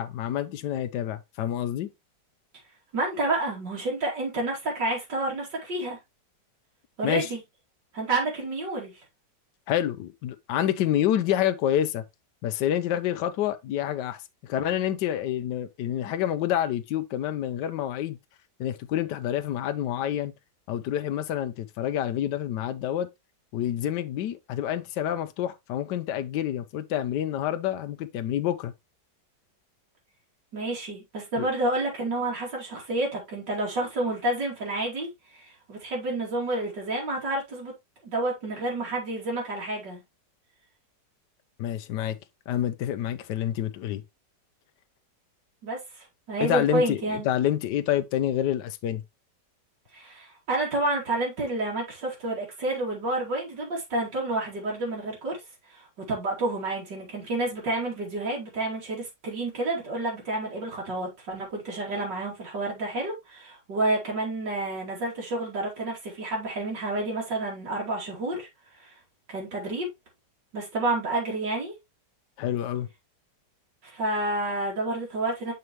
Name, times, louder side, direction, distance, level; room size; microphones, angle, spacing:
voice 1, 0.0-1.9 7.0-7.3 9.7-12.0 12.4-18.2 18.6-20.3 20.7-23.1 23.5-28.7 31.4-31.5 41.6-42.2 42.5-44.0 46.4-49.0 72.4-72.9, left 11 dB, 80° left, 1.3 m, -28 dB
voice 2, 2.9-6.0 7.0-7.4 7.9-8.9 30.5-37.7 38.0-40.0 45.6-47.3 49.9-55.4 55.7-68.5 68.8-68.9 69.3-69.9 70.5-71.7 73.8-75.5, right 2 dB, 80° right, 3.2 m, -29 dB
6.8 x 5.4 x 3.0 m
omnidirectional pair, 1.9 m